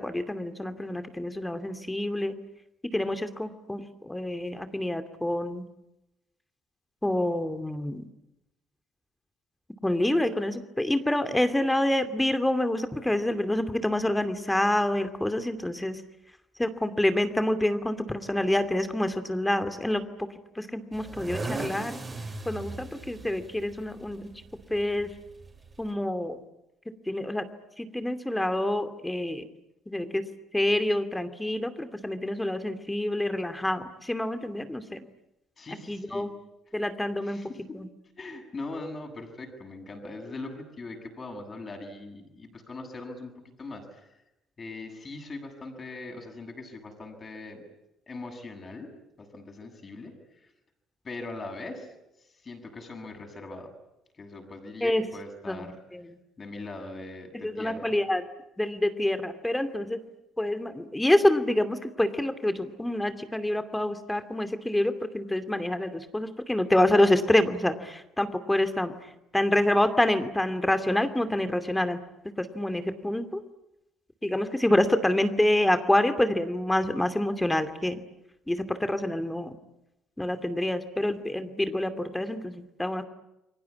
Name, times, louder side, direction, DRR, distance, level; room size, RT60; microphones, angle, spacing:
voice 1, 0.0-2.4 2.9-5.7 7.0-8.0 9.8-16.0 16.6-20.3 20.6-22.0 22.5-24.3 24.7-25.1 25.8-26.4 27.1-27.5 27.8-29.5 29.9-30.3 30.5-35.0 35.9-36.3 36.7-37.4 37.7-37.9 54.8-55.1 55.5-56.2 57.3-58.2 58.6-60.0 60.4-68.9 69.3-72.0 72.4-73.4 74.2-78.0 78.5-79.5 80.2-83.0, left 1 dB, 10° left, 10 dB, 2.5 m, -27 dB
sound 1, 20.9-25.9, right 2 dB, 25° right, 6.9 m, -39 dB
voice 2, 35.6-36.3 37.2-37.8 38.2-44.1 44.6-47.6 48.1-48.9 49.2-50.5 51.0-51.9 52.2-53.7 54.2-55.8 56.4-58.0, left 2 dB, 40° left, 4 dB, 7.9 m, -41 dB
29.5 x 23.0 x 8.6 m, 0.90 s
hypercardioid pair, 55°, 0 cm